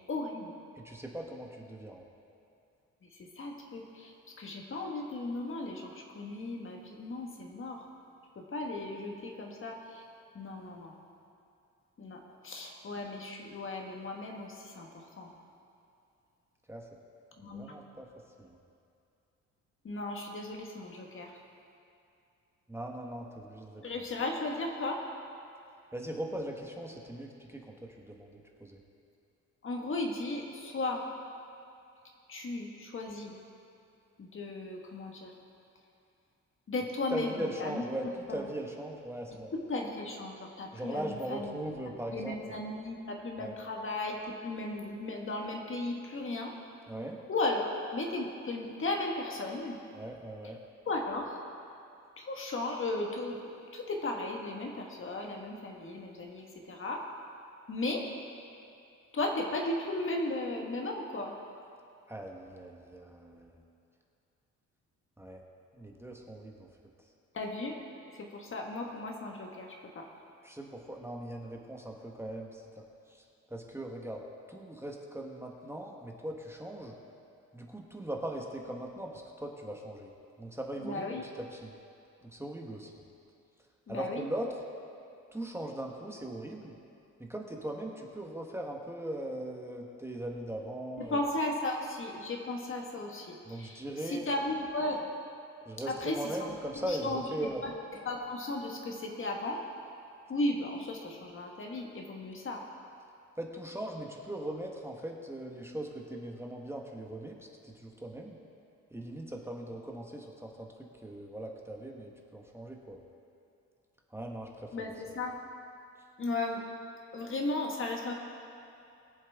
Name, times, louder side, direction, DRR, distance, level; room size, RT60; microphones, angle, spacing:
voice 1, 0.1-0.5 3.1-7.8 8.3-10.1 10.3-10.9 12.0-15.3 17.4-17.7 19.8-21.3 23.8-25.0 29.6-31.0 32.3-33.3 34.2-35.3 36.7-37.8 38.3-38.4 39.5-41.7 42.1-46.5 47.3-49.8 50.9-51.4 52.2-53.4 53.7-57.0 57.7-58.1 59.1-61.3 67.3-67.8 68.1-70.1 80.8-81.2 83.9-84.2 91.0-95.1 95.9-96.5 96.8-97.2 97.6-97.7 98.0-99.6 100.3-102.6 114.7-115.4 116.2-116.6 117.1-118.1, left 2 dB, 45° left, 1 dB, 1.6 m, -36 dB
voice 2, 0.7-2.0 16.7-16.9 17.4-18.1 18.4-18.6 22.7-23.8 25.9-28.8 37.1-39.5 40.7-42.4 43.4-43.6 46.9-47.2 49.9-50.6 62.1-63.6 65.2-65.4 65.7-66.7 70.4-73.2 73.5-74.2 74.5-76.9 77.5-80.1 80.4-81.7 82.2-82.9 83.9-84.6 85.3-86.8 87.2-91.2 93.4-94.3 95.6-97.7 103.4-108.4 108.9-113.0 114.1-114.9, right 1 dB, 10° right, 0 dB, 1.2 m, -40 dB
21.5 x 7.2 x 3.6 m, 2.6 s
cardioid pair, 90°, 30 cm